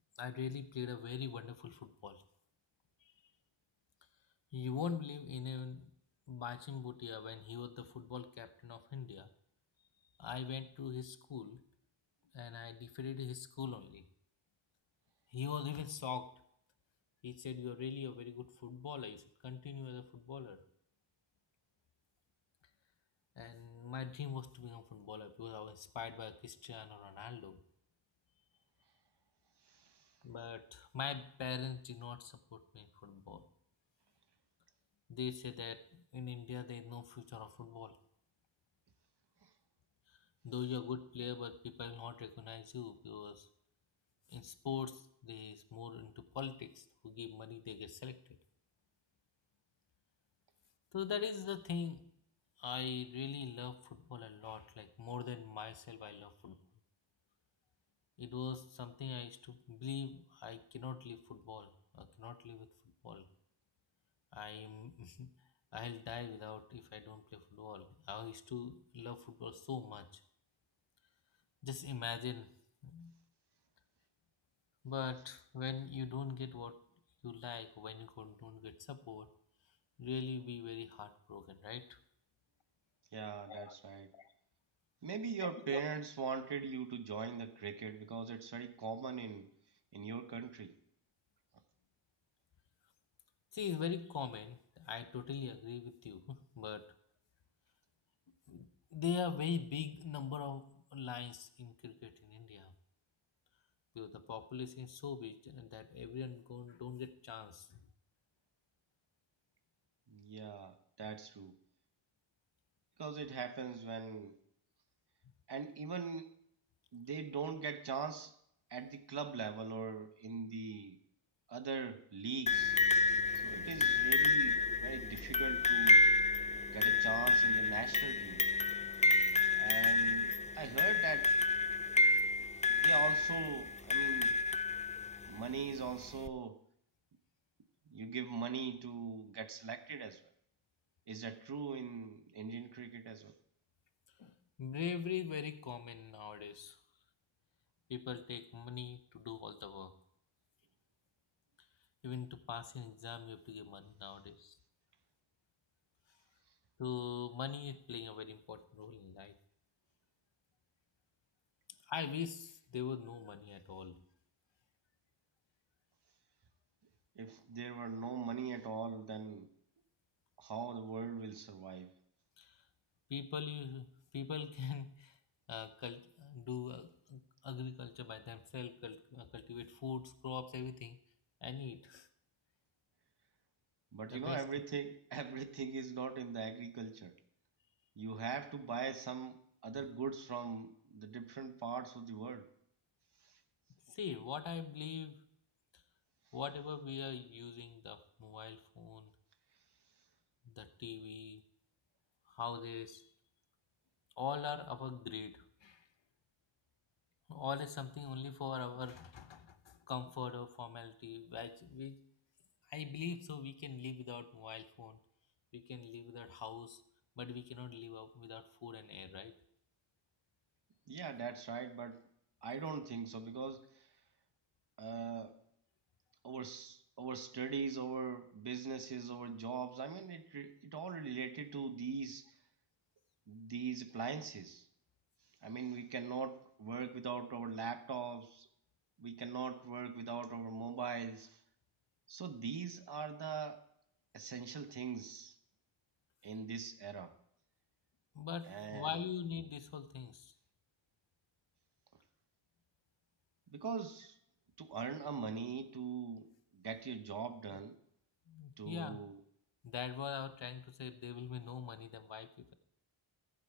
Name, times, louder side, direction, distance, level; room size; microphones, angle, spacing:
voice 1, 0.2-2.2 4.5-5.9 6.3-9.3 10.2-11.6 12.3-14.0 15.3-16.3 17.2-20.6 23.4-27.6 30.2-33.4 35.1-37.9 40.4-43.5 44.3-48.2 50.9-52.0 52.6-56.6 58.2-62.7 63.0-63.3 64.3-65.3 65.7-70.2 71.6-72.5 72.8-73.1 74.8-76.7 77.2-79.3 80.0-82.0 83.5-83.7 84.1-84.3 85.4-85.8 93.5-96.8 98.5-102.7 103.9-107.8 144.2-146.8 147.9-149.9 152.0-154.6 156.8-159.3 161.9-164.0 172.4-172.6 173.1-175.2 175.5-181.0 181.4-182.1 184.1-184.4 189.7-189.8 193.9-195.2 196.3-199.1 200.4-201.4 202.3-203.1 204.2-205.9 207.3-212.0 212.7-215.0 215.5-216.8 217.2-219.3 248.1-250.3 258.3-259.0 259.6-262.5, left 7 dB, 65° left, 1.0 m, -43 dB
voice 2, 83.1-84.1 85.0-89.5 89.9-90.7 110.1-111.5 113.0-114.4 115.5-116.3 116.9-118.3 118.7-121.0 121.5-122.8 123.3-126.1 126.7-128.5 129.5-131.3 132.7-134.4 135.3-136.6 137.9-140.2 141.1-143.4 167.1-169.5 170.4-171.9 183.9-187.1 188.0-192.5 220.9-222.0 222.4-223.9 224.8-225.4 226.2-232.3 233.3-234.7 235.4-238.5 239.0-241.4 242.1-243.6 244.1-245.3 246.2-247.1 248.5-249.1 253.5-254.2 254.6-257.8 258.6-259.2, right 6 dB, 55° right, 1.2 m, -42 dB
sound 1, 122.5-135.3 136.3-136.4, left 3 dB, 15° left, 0.3 m, -30 dB
14.5 x 7.9 x 4.7 m
wide cardioid pair, 80°, 48 cm